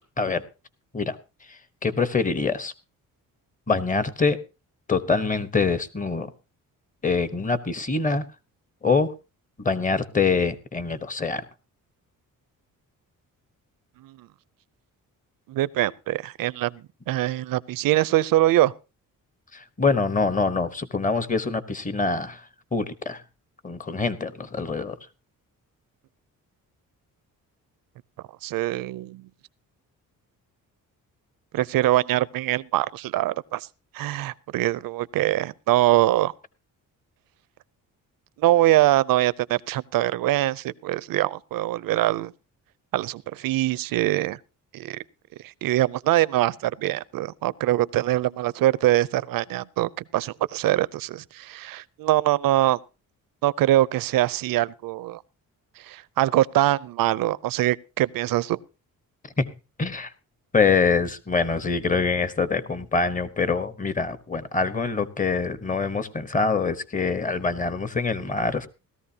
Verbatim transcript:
A ver, mira, ¿qué preferirías? ¿Bañarte totalmente desnudo en una piscina o bañarte en el océano? Mm, Depende. En la, en la piscina estoy solo yo. Bueno, no, no, no. Supongamos que es una piscina pública, con, con gente a los- alrededor. Entonces, prefiero bañarme en el mar, la verdad. Porque es como que no, no voy a, no voy a tener tanta vergüenza y pues, digamos, puedo volver al, a la superficie y, y, digamos, nadie me va a estar viendo. No creo que tener la mala suerte de estar bañando, que pase un crucero. Entonces, no, no, no, no creo que sea así algo, algo tan malo. No sé qué, qué piensas tú. Pues bueno, sí, creo que en esta te acompaño, pero mira, bueno, algo en lo que no hemos pensado es que al bañarnos en el mar,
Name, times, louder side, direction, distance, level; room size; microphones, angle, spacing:
voice 1, 1.5-2.7 3.7-4.4 4.9-6.3 7.0-8.2 8.8-9.1 9.6-11.4 19.5-22.4 22.7-23.2 23.6-24.9 59.4-59.5 59.8-60.1 60.5-68.7, left 4 dB, 25° left, 1.0 m, -24 dB
voice 2, 15.5-18.7 28.4-29.2 31.5-33.7 33.9-36.3 38.4-42.3 42.9-44.4 44.7-45.0 45.4-52.8 53.4-55.2 55.8-58.6, right 15 dB, 75° right, 0.6 m, -23 dB
17.5 x 13.5 x 2.8 m
cardioid pair, 115°, 34 cm